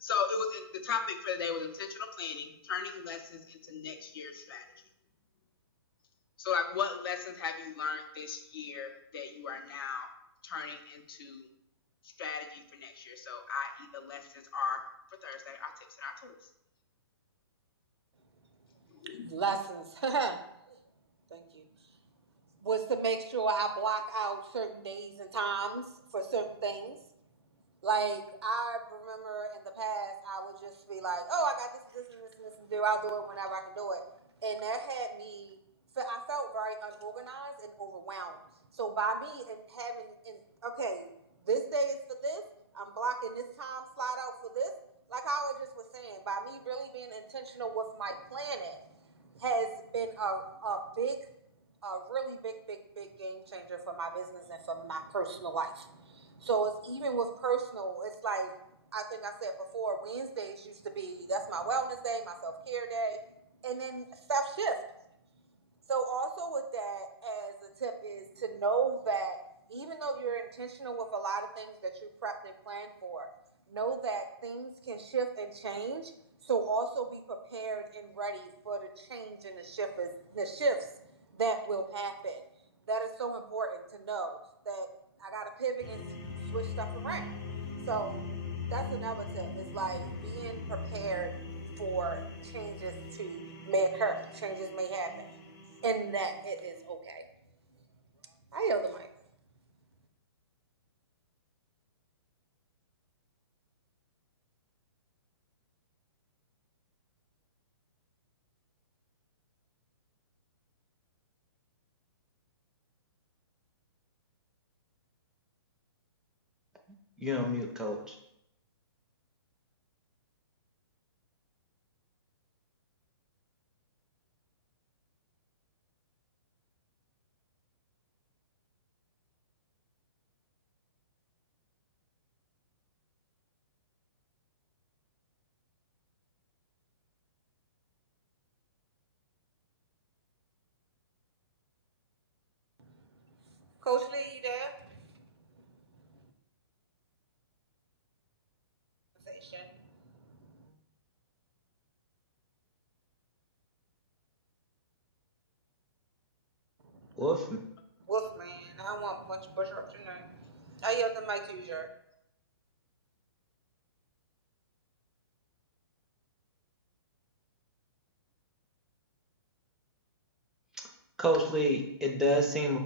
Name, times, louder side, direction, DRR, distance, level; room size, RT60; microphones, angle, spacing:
voice 1, 0.0-4.7 6.4-10.1 10.4-11.5 12.2-14.8 15.2-15.7 16.0-16.3 18.9-19.3, left 6 dB, 60° left, 6 dB, 0.6 m, -36 dB
voice 2, 19.2-20.4 20.7-20.8 21.3-21.6 22.6-25.8 26.1-27.0 27.8-34.0 34.4-35.6 36.0-38.4 38.7-41.1 41.4-42.0 42.2-42.4 42.7-44.7 45.1-48.8 49.3-51.2 51.8-58.5 58.9-63.2 63.6-64.7 65.9-67.5 67.8-69.4 69.7-73.3 73.7-76.1 76.4-80.9 81.3-82.4 82.9-84.4 84.7-84.9 85.2-86.0 86.5-87.4 87.8-88.2 88.7-91.3 91.8-95.3 95.8-97.2 98.5-99.1 142.8-142.9 143.8-145.2 145.6-145.7 149.2-149.9 150.3-150.7 156.8-157.2 158.1-161.9, right 4 dB, 75° right, 8 dB, 0.6 m, -34 dB
Mystery of the Dark Forest, 85.8-96.9, left 3 dB, 30° left, 0.8 m, -41 dB
voice 3, 117.2-118.2 157.2-157.5 170.8-170.9 171.2-172.8, equal, 5° right, 1 dB, 0.5 m, -29 dB
5.3 x 2.2 x 4.2 m, 0.77 s
figure-of-eight pair, 125°, 14 cm